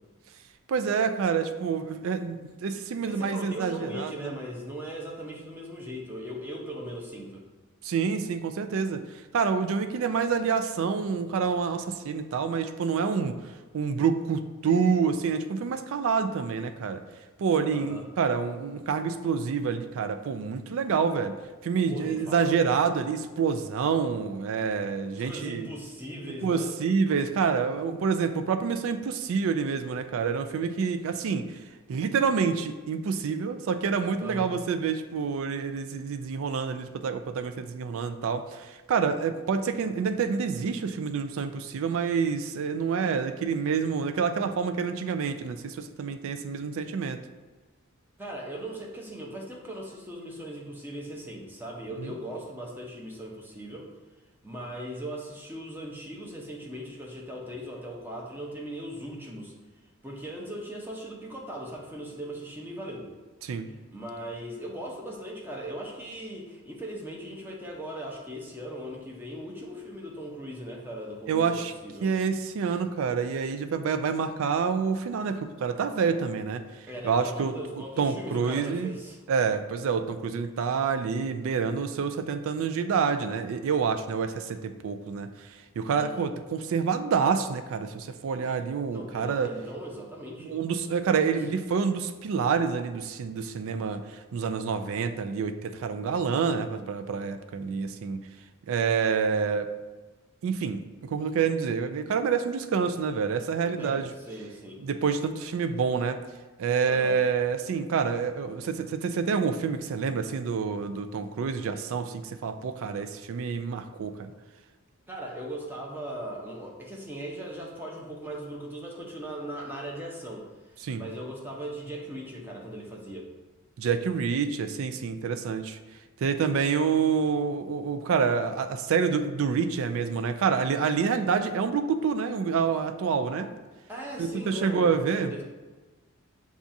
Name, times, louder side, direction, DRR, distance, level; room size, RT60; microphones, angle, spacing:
voice 1, 0.7-4.3 7.8-13.4 13.7-17.0 17.4-21.4 21.6-25.7 26.2-31.6 31.9-47.2 52.0-52.1 63.4-63.7 71.3-71.7 72.0-77.5 78.0-78.9 79.3-85.5 85.8-89.5 90.4-98.2 98.7-99.7 100.4-104.1 104.8-106.2 106.6-114.3 120.8-121.0 123.8-125.8 126.2-133.5 134.2-135.3, right 6 dB, 65° right, 9 dB, 0.3 m, -27 dB
voice 2, 3.0-7.4 17.7-18.0 21.9-22.5 25.1-26.7 34.2-34.6 48.2-53.9 54.4-59.5 60.0-63.1 63.7-72.1 76.9-79.2 85.9-86.3 88.9-90.6 103.8-104.8 106.9-107.2 115.1-123.3 133.9-135.4, right 1 dB, 10° right, -3 dB, 0.7 m, -39 dB
7.0 x 2.4 x 2.6 m, 1.3 s
head